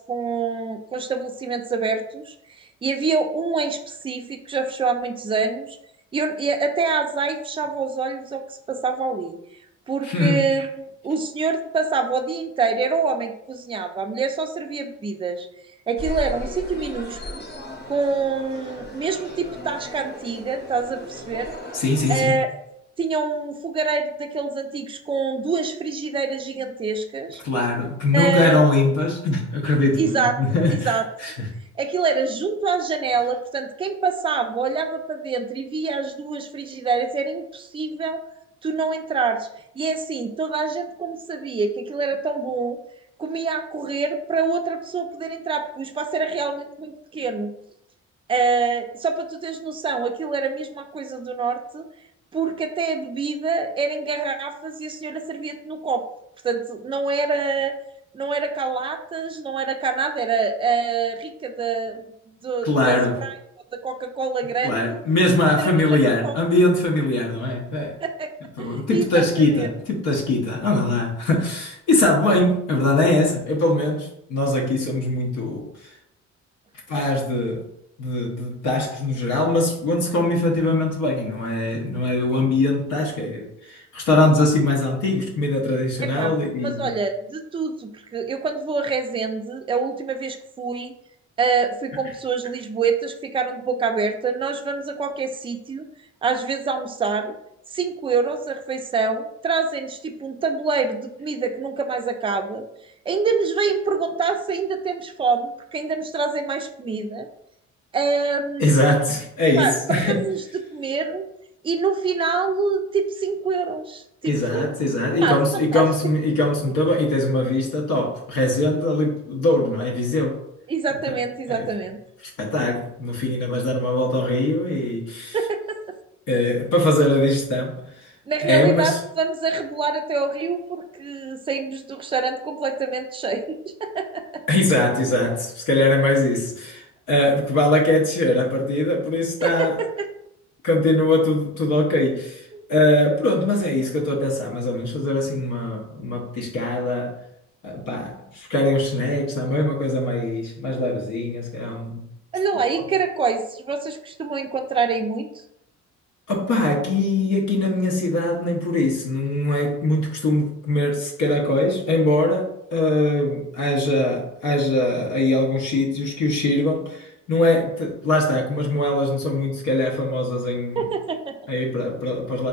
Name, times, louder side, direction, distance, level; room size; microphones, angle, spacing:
voice 1, 0.1-5.8 6.1-8.4 8.7-9.4 9.9-10.7 11.0-15.5 15.9-17.4 17.9-21.5 22.1-22.5 23.0-27.4 28.1-28.6 30.0-30.3 30.7-31.0 31.8-38.2 38.6-39.5 39.8-42.8 43.2-47.5 48.3-51.8 52.3-56.0 56.4-57.7 58.1-63.3 63.7-65.0 66.2-66.3 68.0-68.3 68.6-69.7 86.0-90.9 91.4-95.9 96.2-97.3 97.7-102.6 103.1-107.3 107.9-109.1 109.6-110.4 110.7-111.2 111.6-114.7 115.2-115.8 120.7-122.0 125.3-125.8 128.3-134.4 139.4-139.9 142.5-142.6 152.3-155.3 170.8-171.3, right 4 dB, 20° right, 0.3 m, -25 dB
voice 2, 10.0-10.4 21.7-22.4 27.4-31.5 62.6-63.2 64.6-68.0 68.6-75.7 76.9-77.7 78.0-86.9 108.6-110.2 114.2-120.4 121.5-121.7 122.4-125.4 126.3-127.9 128.4-129.0 134.5-139.8 140.6-147.2 147.6-152.1 156.3-170.8 171.5-172.5, left 1 dB, 85° left, 0.7 m, -21 dB
sound 1, 16.0-22.2, left 1 dB, 35° left, 0.8 m, -36 dB
3.7 x 2.6 x 2.3 m
cardioid pair, 90°, 30 cm